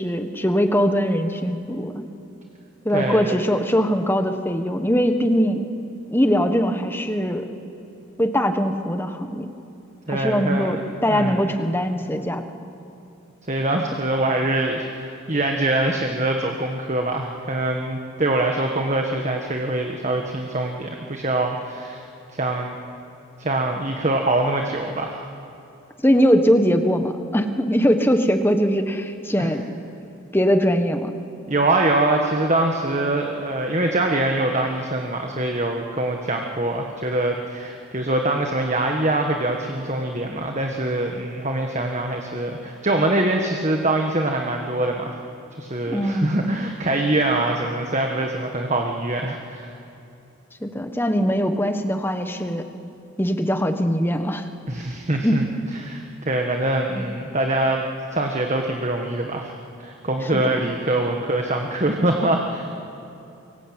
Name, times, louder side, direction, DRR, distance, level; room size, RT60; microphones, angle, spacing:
voice 1, 0.0-2.0 2.8-5.6 6.1-7.5 8.2-9.5 10.1-12.4 26.0-29.6 30.3-31.1 45.9-46.6 50.6-52.6 53.2-54.4 55.2-55.4 57.0-57.1 60.4-60.6, equal, 10° left, 7 dB, 1.3 m, -21 dB
voice 2, 2.9-3.4 10.1-10.8 11.1-11.5 13.5-22.8 23.4-25.2 29.4-29.5 31.5-45.2 45.6-49.8 54.7-55.5 55.8-57.8 58.1-62.7, right 2 dB, 30° right, 2 dB, 1.5 m, -24 dB
24.5 x 21.5 x 8.9 m, 2.8 s
head